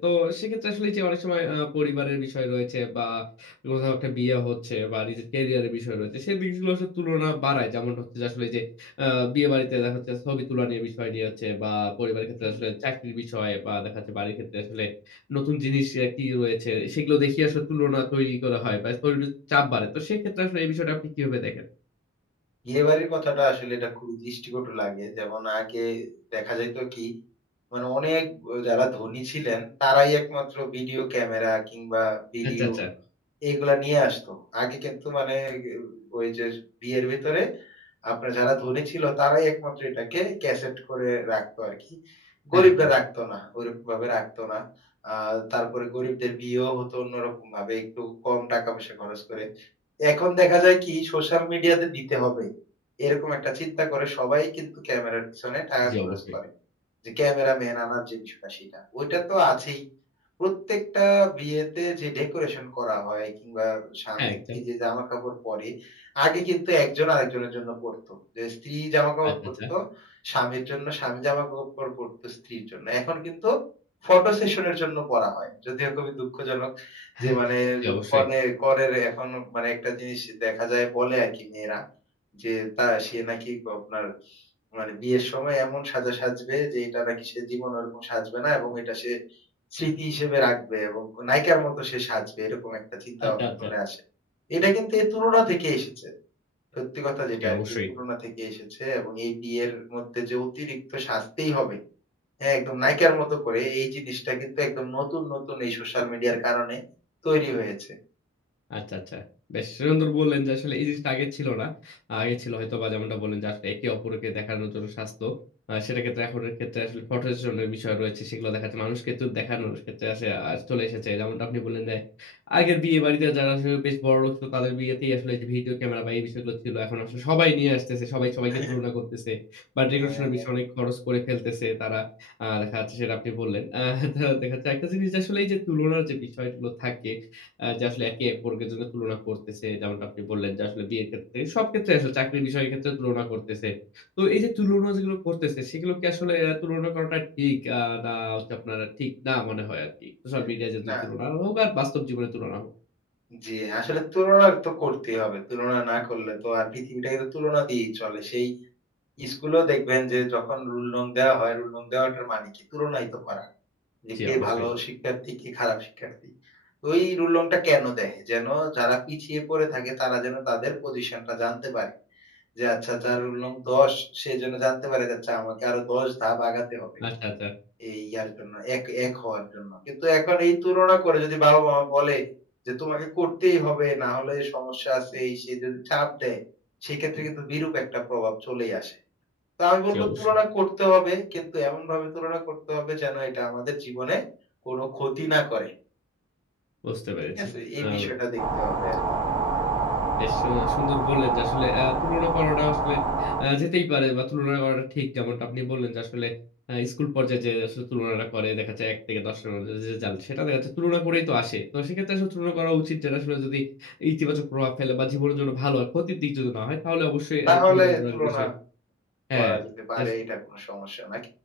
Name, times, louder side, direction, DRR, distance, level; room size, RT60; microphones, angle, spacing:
voice 1, 0.0-21.6 32.4-32.9 42.5-42.7 55.8-56.2 64.1-64.6 69.2-69.3 69.6-69.7 77.2-77.4 77.8-78.2 93.2-93.7 97.4-97.9 108.7-109.2 109.5-115.3 115.7-141.1 141.3-152.7 164.1-164.7 177.0-177.5 189.9-190.3 196.8-197.5 197.8-198.1 200.2-206.3 206.7-218.5 219.3-219.6 220.0-220.1, left 5 dB, 60° left, 2 dB, 0.3 m, -27 dB
voice 2, 22.6-27.1 27.7-32.8 33.4-37.5 38.0-41.7 42.5-44.6 45.0-49.5 50.0-52.5 53.0-56.1 57.2-59.8 60.4-64.3 64.6-67.9 68.3-69.3 69.7-69.8 70.2-73.6 74.0-81.8 82.4-84.1 84.7-89.2 89.7-92.8 93.0-94.0 94.5-96.1 96.8-97.6 97.9-101.8 102.4-106.8 107.2-107.7 128.5-128.7 130.0-130.3 150.9-151.0 153.4-158.5 159.2-163.5 164.0-166.1 166.8-171.9 172.6-176.9 177.8-182.2 182.7-186.4 186.8-189.0 189.6-192.4 192.7-194.2 194.7-195.7 197.3-199.0 217.5-218.5 219.3-219.6 219.9-221.2, left 1 dB, 30° left, -1 dB, 0.9 m, -25 dB
sound 1, 198.4-203.4, right 4 dB, 20° right, 0.5 m, -26 dB
2.3 x 2.0 x 2.7 m, 0.34 s
head